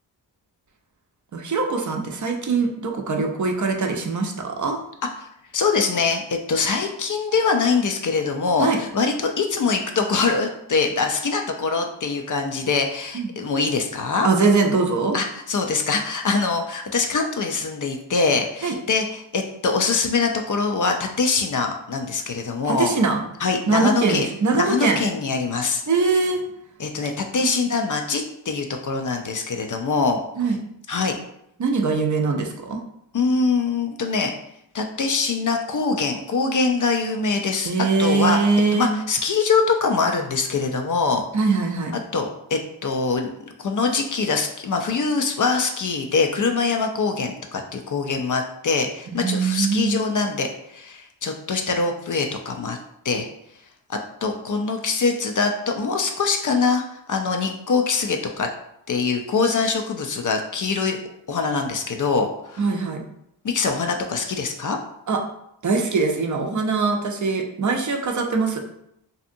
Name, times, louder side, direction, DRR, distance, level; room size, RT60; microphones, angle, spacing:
voice 1, 1.3-4.8 8.6-8.8 13.1-13.3 14.2-15.2 18.6-18.7 22.7-23.2 23.7-25.0 25.9-26.4 30.4-30.6 31.6-32.8 37.7-39.0 41.3-41.9 49.1-50.0 62.6-63.0 65.1-65.2 65.6-68.6, right 4 dB, 40° right, 2 dB, 0.5 m, -22 dB
voice 2, 5.5-14.3 15.1-22.9 23.4-24.3 24.5-25.8 26.8-30.2 30.9-31.2 33.1-34.3 34.7-37.7 38.0-38.4 38.7-41.2 42.1-43.3 43.6-52.8 53.0-53.3 53.9-56.8 57.1-58.5 58.9-61.0 61.3-62.6 63.4-64.8, left 4 dB, 45° left, 4 dB, 0.5 m, -23 dB
2.7 x 2.4 x 2.5 m, 0.76 s
cardioid pair, 45°, 46 cm